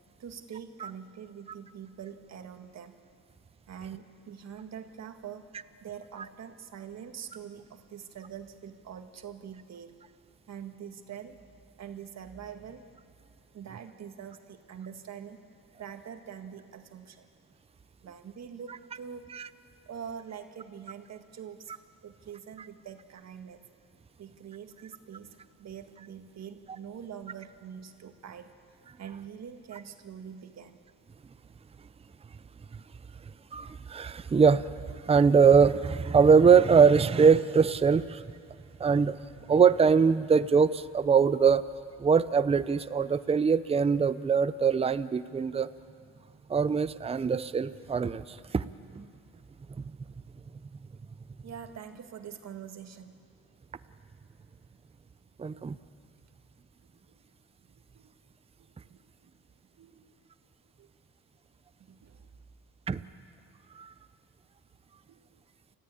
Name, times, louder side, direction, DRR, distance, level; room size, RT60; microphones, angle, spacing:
voice 1, 0.2-3.0 3.7-5.5 5.8-9.9 10.5-13.0 13.5-15.4 15.8-17.3 18.0-19.3 19.9-23.6 24.2-28.5 29.0-30.8 51.4-53.2 57.1-57.2 57.9-58.1 58.8-59.3 59.7-60.0 60.8-60.9 61.8-62.3 65.1-65.2, right 8 dB, 50° right, 6 dB, 1.9 m, -44 dB
voice 2, 33.5-34.6 35.0-38.2 38.8-39.2 39.5-41.6 42.0-45.7 46.5-48.7 49.0-49.1 55.4-55.8 62.9-63.0 63.8-63.9, right 6 dB, 15° right, 13 dB, 0.6 m, -22 dB
29.0 x 14.5 x 8.6 m, 2.6 s
cardioid pair, 95°, 34 cm